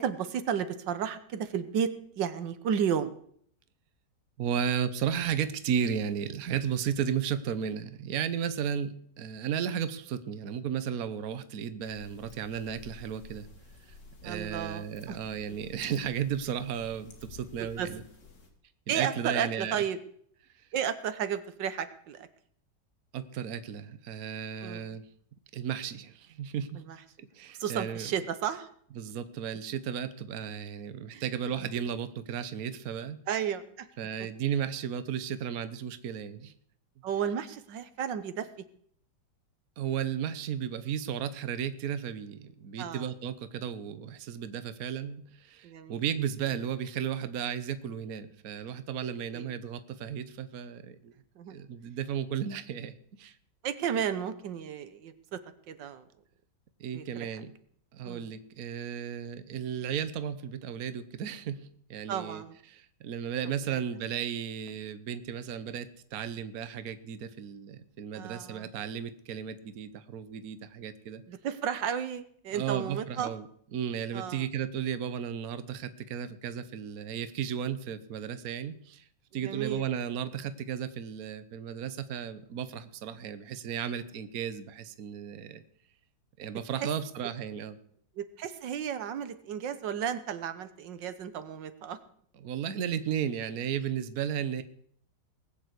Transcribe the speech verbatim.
البسيطة اللي بتفرّحك كده في البيت يعني كل يوم؟ هو بصراحة حاجات كتير يعني، الحاجات البسيطة دي ما فيش أكتر منها، يعني مثلًا آآ أنا أقل حاجة بتبسطني، يعني ممكن مثلًا لو روّحت لقيت بقى مراتي عاملة لنا أكلة حلوة كده، الله! آآ آه، يعني الحاجات دي بصراحة بتبسطني أوي بتتبسط. يعني، إيه الأكل ده أكتر أكلة يعني طيب؟ إيه أكتر حاجة بتفرحك في الأكل؟ أكتر أكلة إمم. آآ المحشي. المحشي، خصوصًا في يعني الشتا صح؟ بالضبط بقى، الشتا بقى بتبقى يعني محتاجة بقى الواحد يملى بطنه كده عشان يدفى بقى، أيوه. فادّيني محشي بقى طول الشتا أنا ما عنديش مشكلة يعني. هو المحشي صحيح فعلًا بيدفّي؟ هو المحشي بيبقى فيه سعرات حرارية كتيرة، فبي بيدّي بقى آه. طاقة كده وإحساس بالدفى فعلًا، جميل. وبيكبِس بقى، اللي هو بيخلّي الواحد بقى عايز ياكل وينام، فالواحد طبعًا لمّا ينام أكيد. هيتغطّى فهيدفى، ف د دافى من كل ناحية يعني. إيه كمان ممكن ي يبسطك كده إيه كمان؟ ويفرحك؟ هاقول إمم. لِك آآ العيال طبعًا في البيت أولادي وكده، يعني طبعًا. لمّا بالاقي ربنا مثلًا يخلّيهم. بالاقي بنتي مثلًا بدأت تتعلّم بقى حاجة جديدة في ال في المدرسة بقى، آه. اتعلّمت كلمات جديدة، حروف جديدة، حاجات كده. بتفرح أوي أنت آه، بافرح ومامتها؟ أوي. إمم، يعني لمّا بتيجي آه. كده تقول لي: "يا بابا أنا النهارده خدت كذا في كذا في ال" هي في كي جي وان في في مدرسة يعني، فتيجي تقول لي: "يا بابا جميل. أنا النهارده خدت كذا في ال في المدرسة." فبافرح بصراحة يعني، باحس إن هي عملت إنجاز، باحس إن يعني بافرح لها بتحس بصراحة يعني آه. بتحس هي عملت إنجاز والّا أنت اللي عملت إنجاز أنت ومامتها؟ والله إحنا الاتنين، يعني هي بالنسبة لها إن هي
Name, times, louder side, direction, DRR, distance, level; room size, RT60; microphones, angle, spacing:
voice 1, 0.0-1.9 2.2-3.1 14.2-15.2 17.6-17.9 18.9-20.0 20.7-22.3 24.6-25.0 26.7-27.0 27.6-28.7 31.1-31.2 33.3-33.9 37.0-38.6 42.8-43.1 45.6-46.0 49.3-49.5 51.4-51.6 53.6-55.4 55.7-56.1 56.9-57.4 58.0-58.3 62.1-62.6 63.7-63.8 68.1-68.7 71.3-73.3 74.1-74.4 79.4-79.8 86.8-86.9 88.1-92.0, right 8 dB, 85° right, 11 dB, 1.7 m, -33 dB
voice 2, 4.4-13.5 14.2-18.0 18.9-19.8 23.1-25.0 25.5-26.8 27.2-28.1 29.0-33.2 34.0-36.5 39.8-51.1 51.5-53.3 56.8-57.5 57.9-62.4 62.7-71.2 72.5-73.5 73.7-79.1 79.3-85.6 86.4-87.8 92.4-94.6, right 8 dB, 60° right, 11 dB, 1.4 m, -34 dB
sound 1, 11.8-18.5, left 3 dB, 75° left, 2.8 m, -52 dB
20.0 x 7.2 x 8.2 m, 0.64 s
omnidirectional pair, 1.9 m